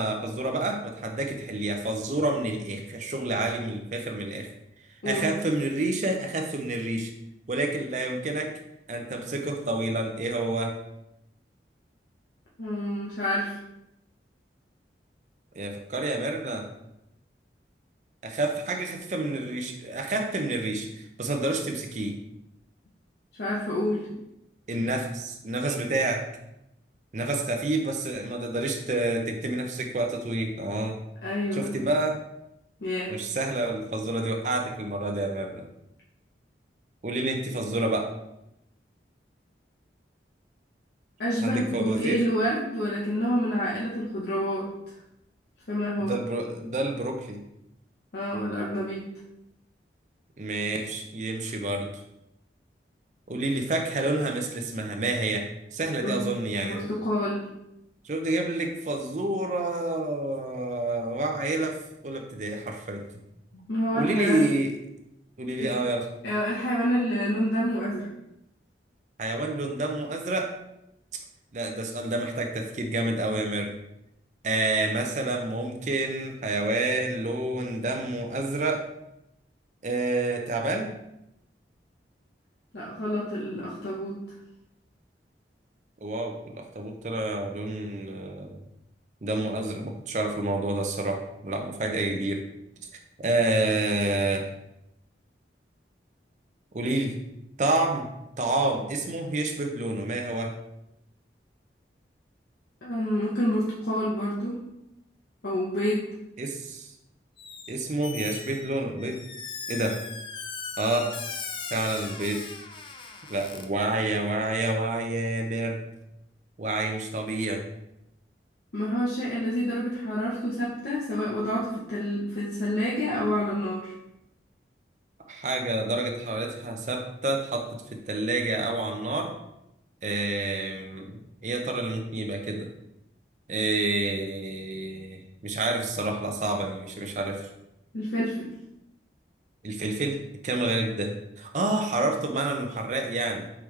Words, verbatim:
فزوره بقى بتحداك تحليها، فزوره من الاخر، شغل عالي من الاخر من الاخر. اخف من الريشه، اخف من الريشه، ولكن لا يمكنك ان تمسكه طويلا. ايه هو؟ مم، مش عارف. يا فكري يا ميرنا. اخف حاجه، خفيفه من الريشه، اخف من الريشه بس ما تقدرش تمسكيه. مش عارف اقول. النفس، النفس بتاعك نفس خفيف بس ما تقدريش ت- تكتمي نفسك وقت طويل. اه ايوه. شفتي بقى؟ ياه. مش سهله الفزوره دي، وقعتك المره دي يا ميرنا. قولي لي انت فزوره بقى. أشبه عندك بجزئي فوازير؟ الورد ولكنه من عائلة الخضروات، فما ده هو؟ البرو... ده البروكلي. اه والأرنبيط. ماشي يمشي برضه. قولي لي فاكهه لونها مثل اسمها، ما هي؟ سهله دي برت- اظن يعني. برتقال. شفت جايب لك فزوره وعيله في اولى ابتدائي حرفيا. ما هو قولي الحيوان. لي قولي لي اه إيه؟ يلا. آه، الحيوان اللي لون دمه أزرق. حيوان لون دمه ازرق؟ لا ده السؤال ده محتاج تفكير جامد قوي يا مير. آه مثلا ممكن حيوان لون دمه ازرق. آه تعبان. لا غلط، الأخطبوط. واو الاخطبوط طلع لون آه، دمه ازرق، ما كنتش عارف الموضوع ده الصراحه، لا مفاجاه كبيره. آه قولي لي طعم طعام اسمه يشبه لونه، ما هو؟ آم، ممكن برتقال برضو، أو بيض. اس اسمه يشبه لونه بيض؟ ايه ده؟ اه فعلا البيض. لا واعية واعية واعية يا مير، وعي مش طبيعي. ما هو الشيء الذي درجة حرارته ثابتة سواء وضعته في التل... في الثلاجة أو على النار؟ حاجة درجة حرارتها ثابتة اتحطت في التلاجة أو على النار. آم، إيه يا ترى اللي ممكن يبقى كده؟ آه، مش عارف الصراحة، لا صعبة دي، مش مش عارف. الفلفل. الفلفل؟ الكلام الغريب ده. اه حرارته بمعنى انه حراق يعني.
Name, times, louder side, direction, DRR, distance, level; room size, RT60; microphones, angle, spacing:
voice 1, 0.0-4.5 5.0-7.1 7.5-8.6 8.9-10.8 15.5-16.7 18.2-22.2 24.7-26.3 27.1-31.0 31.5-32.2 33.1-35.7 37.0-38.1 41.4-42.2 46.0-47.4 50.4-52.0 53.3-56.9 58.0-63.1 63.9-64.8 65.4-66.1 69.2-70.5 71.5-73.8 74.4-78.9 79.8-80.9 86.0-88.6 89.2-92.4 93.2-94.5 96.7-97.2 97.6-98.1 98.4-100.6 106.4-106.9 107.7-109.2 109.7-110.0 110.8-111.1 111.7-112.5 113.3-115.8 116.6-117.6 125.3-129.3 130.0-132.7 133.5-137.5 139.6-143.5, right 2 dB, 40° right, 3 dB, 0.5 m, -29 dB
voice 2, 5.0-5.3 12.6-13.6 23.4-24.2 31.2-31.8 32.8-33.2 41.2-44.7 45.7-46.2 48.1-49.0 56.0-56.2 56.6-57.5 63.5-64.4 65.6-65.8 66.2-68.1 82.7-84.2 102.8-104.7 105.4-106.1 118.7-123.9 137.9-138.5, equal, 70° left, -6 dB, 0.8 m, -28 dB
Squeak, 107.4-107.7 108.0-113.7, left 5 dB, 30° left, 0.3 m, -38 dB
4.8 x 3.5 x 3.1 m, 0.85 s
head